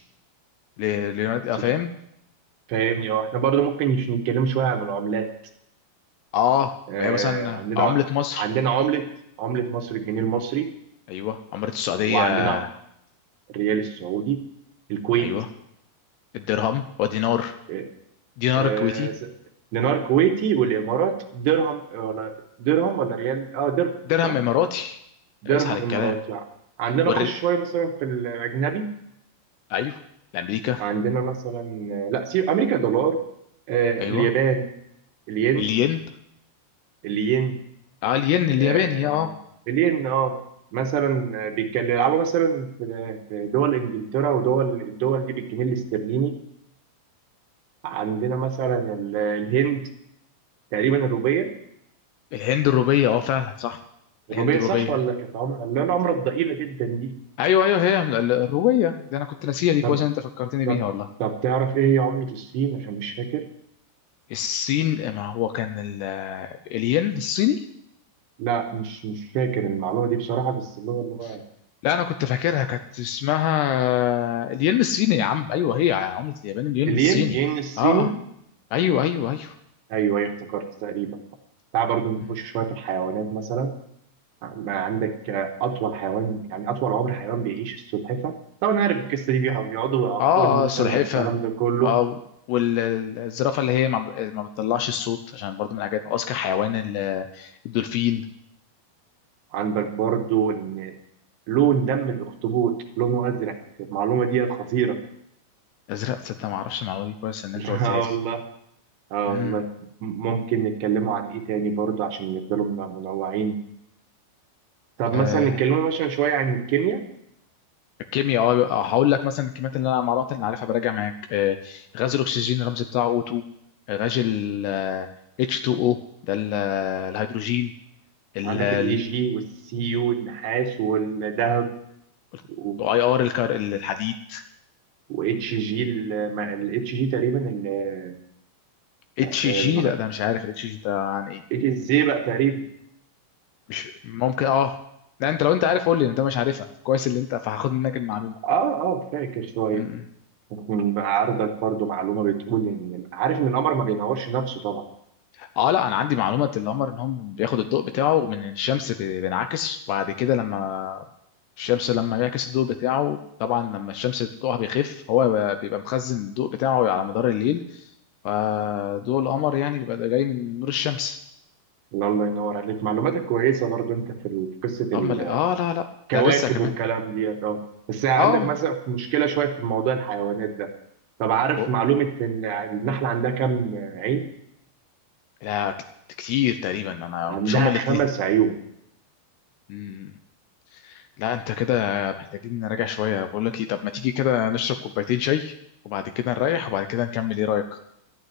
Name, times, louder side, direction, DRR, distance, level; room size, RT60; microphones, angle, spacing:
voice 1, 0.8-1.9 6.3-8.5 11.1-12.7 15.2-15.5 16.3-17.5 18.4-19.1 24.1-25.0 25.5-26.1 27.1-27.3 29.7-30.0 30.3-30.8 34.0-34.3 35.6-36.0 38.0-39.3 52.3-53.8 54.3-54.9 57.4-61.1 64.3-67.6 71.8-77.4 77.8-78.1 78.7-79.5 90.2-91.3 91.8-92.1 92.5-98.3 105.9-108.0 109.3-109.6 115.1-115.6 118.1-123.4 123.9-125.1 125.4-127.7 128.4-129.0 132.8-134.4 139.2-141.4 143.7-144.8 145.2-148.3 149.7-150.0 155.4-161.1 161.6-167.8 168.3-171.2 174.9-175.9 176.1-176.7 178.2-178.5 181.6-181.7 185.4-185.8 186.2-188.0 189.7-190.1 190.8-195.5 195.9-197.8, left 11 dB, 80° left, 9 dB, 2.6 m, -24 dB
voice 2, 2.7-5.3 6.9-8.0 8.4-9.1 9.4-10.7 12.1-12.6 13.5-14.4 14.9-15.4 17.7-17.8 18.6-19.3 19.7-23.9 24.2-24.4 25.4-26.4 26.8-28.9 30.8-33.2 33.7-34.7 35.3-35.7 37.0-37.6 38.6-39.3 39.7-40.4 40.7-46.4 47.8-49.9 50.7-51.5 54.3-57.2 59.8-60.0 60.7-60.8 61.2-63.4 68.4-71.4 76.8-78.1 79.9-81.2 81.7-83.7 84.4-88.3 88.6-91.9 99.5-100.9 101.5-105.0 107.6-108.4 109.1-109.7 110.0-113.6 115.0-117.0 128.4-129.5 129.7-131.7 132.5-132.8 135.1-138.2 139.2-139.9 141.5-142.6 148.4-149.9 150.5-154.8 171.9-175.4 176.1-177.6 177.9-180.7 181.2-184.3 187.3-188.6, right 8 dB, 75° right, 5 dB, 3.1 m, -24 dB
12.5 x 9.2 x 9.5 m, 0.75 s
omnidirectional pair, 5.3 m